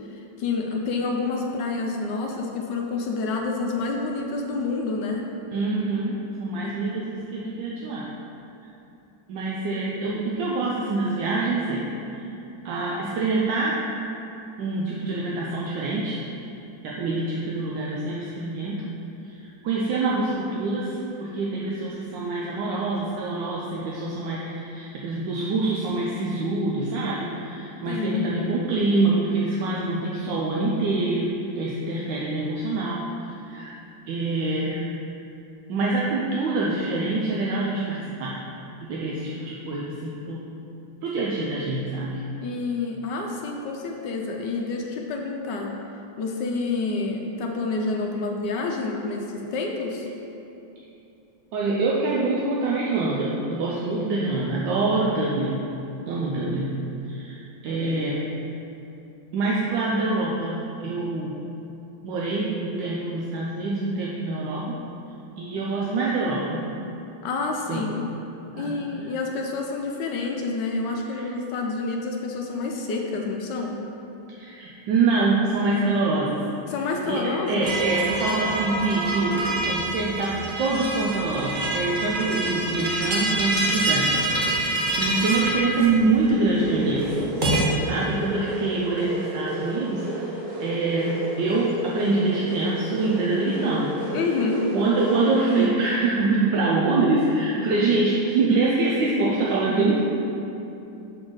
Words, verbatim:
que tem algumas praias nossas que foram consideradas as mais bonitas do mundo, né? Sim. ver com o clima, porque eles quase não têm sol o ano inteiro, então isso interfere no emocional. Eh, mas a cultura diferente é legal a gente participar e pegar esse tipo de coisa, assim, para o para o dia a dia da gente, sabe. E ah, sim, com certeza. E deixa eu te perguntar, você tá planejando alguma viagem nesses tempos? Olha, eu quero muito voltar na Irlanda, eu gosto muito da Irlanda, adoro Dublin, amo Dublin. Eh, mas para o lado da Europa, eu morei um tempo nos Estados Unidos, um tempo na Europa, e eu gosto mais da Europa. Ah, Por sim. sabe. E e as pessoas são diferentes, né. Eu acho que nos Estados Unidos as pessoas são mais secas, não são? Não, são mais calorosas. São mais E calorosas? é, é, por causa, assim, de de você tá todos são calorosos, eh, tanto os americanos quanto os britânicos. E tem uma diferença muito grande também, assim, sabe. Quando eu fiquei morei nos Estados Unidos, eh, eu aprendi desde criança o inglês americano. Uhum. Quando quando eu fui pra Londres, falei: "Gente, que inglês que esse povo tá falando que eu não"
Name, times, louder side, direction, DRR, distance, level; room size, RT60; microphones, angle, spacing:
voice 1, 0.1-5.3 6.6-6.7 27.9-28.4 42.4-45.7 46.2-50.1 67.2-68.1 68.6-73.8 76.7-77.7 94.1-94.6, left 3 dB, 70° left, 1 dB, 1.2 m, -28 dB
voice 2, 5.5-8.1 9.3-11.9 12.1-12.3 12.6-13.8 14.6-16.2 16.8-18.8 19.3-19.4 19.6-33.0 33.5-33.8 34.1-34.9 35.7-38.4 38.8-40.4 41.0-42.2 51.5-55.6 56.1-56.7 57.0-58.3 59.3-61.4 62.0-64.9 65.4-66.6 67.7-68.0 68.5-68.8 71.1-71.2 74.4-76.5 77.1-87.2 87.6-93.9 94.7-100.0, right 3 dB, 75° right, -4 dB, 1.3 m, -25 dB
sound 1, 77.6-87.6, right 2 dB, 35° right, 0.8 m, -26 dB
sound 2, 86.5-95.7, right 2 dB, 50° right, 1.5 m, -33 dB
6.2 x 4.1 x 6.2 m, 2.9 s
omnidirectional pair, 2.2 m